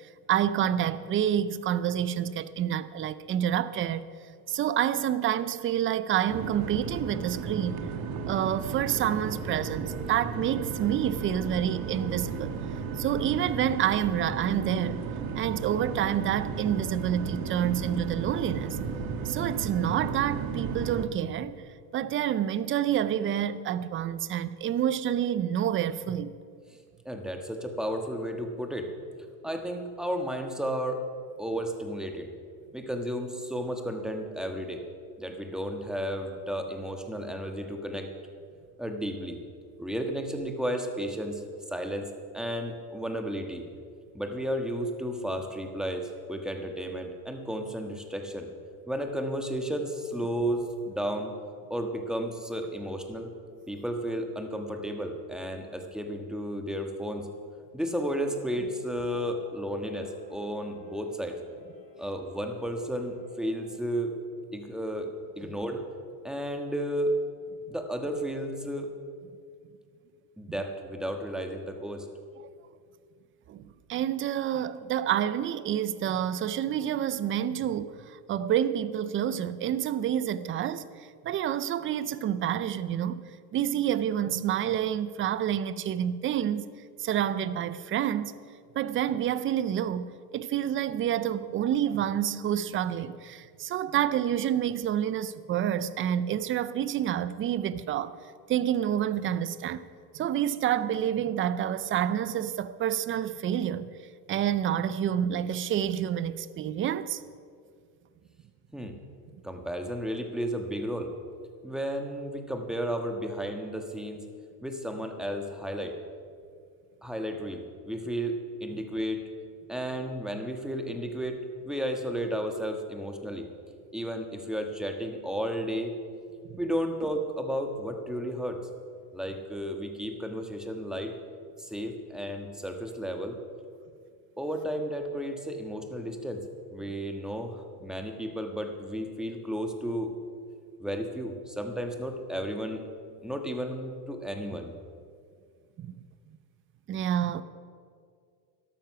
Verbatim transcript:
Eye contact breaks, conversations get in, like interrupted. So I sometimes feel like I am competing with the screen uh, for someone's presence. That makes me feel very invisible. So even when I am ri- I am there, and over time that invisibility turns into the loneliness. So it's not that people don't care, but they are mentally everywhere at once and emotionally nowhere fully. And that's such a powerful way to put it. I think our minds are overstimulated. We consume so much content every day that we don't have the emotional energy to connect uh, deeply. Real connection requires patience, silence, and vulnerability. But we are used to fast replies, quick entertainment, and constant distraction. When a conversation slows down or becomes uh, emotional, people feel uncomfortable and escape into their phones. This avoidance creates uh, loneliness on both sides. Uh, one person feels uh, ig- uh, ignored, and uh, the other feels uh, depth without realizing the cost. And uh, the irony is the social media was meant to uh, bring people closer. In some ways it does, but it also creates a comparison, you know. We see everyone smiling, traveling, achieving things, surrounded by friends, but when we are feeling low, it feels like we are the only ones who are struggling. So that illusion makes loneliness worse, and instead of reaching out, we withdraw, thinking no one would understand. So we start believing that our sadness is a personal failure and not a hum like a shared human experience. Hmm. Comparison really plays a big role. When we compare our behind the scenes with someone else highlight highlight reel, we feel inadequate, and when we feel inadequate, we isolate ourselves emotionally. Even if we are chatting all day, we don't talk about what truly hurts. Like uh, we keep conversation light, safe, and surface level. Over time, that creates an emotional distance. We know many people, but we feel close to very few. Sometimes not everyone, not even to anyone. Yeah,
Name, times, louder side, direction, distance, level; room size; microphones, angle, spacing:
voice 1, 0.3-4.0 4.5-7.8 8.2-12.5 13.0-15.0 15.3-18.8 19.2-21.6 21.9-26.3 73.5-86.7 87.0-88.3 88.8-98.2 98.5-99.8 100.1-103.9 104.3-107.2 126.5-126.6 145.8-145.9 146.9-147.4, right 10 dB, 25° right, 0.4 m, -28 dB
sound 1, 6.3-21.1, right 5 dB, 50° right, 1.5 m, -34 dB
voice 2, 27.0-28.9 29.4-31.0 31.4-32.3 32.7-34.8 35.2-38.1 38.8-39.4 39.8-41.4 41.7-42.1 42.3-43.6 44.1-48.5 48.9-51.3 51.7-53.3 53.7-57.3 57.7-61.4 62.0-64.1 64.5-65.1 65.4-65.8 66.2-67.1 67.7-68.9 70.4-72.1 108.7-109.0 109.4-111.1 111.6-114.2 114.6-115.9 117.0-118.3 118.6-119.2 119.7-123.5 123.9-126.0 126.6-128.6 129.1-131.1 131.6-133.4 134.4-136.4 136.7-140.1 140.8-142.8 143.2-144.7, equal, ahead, 1.4 m, -33 dB
sound 2, 58.1-63.8, left 4 dB, 75° left, 3.7 m, -55 dB
12.5 x 12.5 x 5.8 m
supercardioid pair, 125°, 47 cm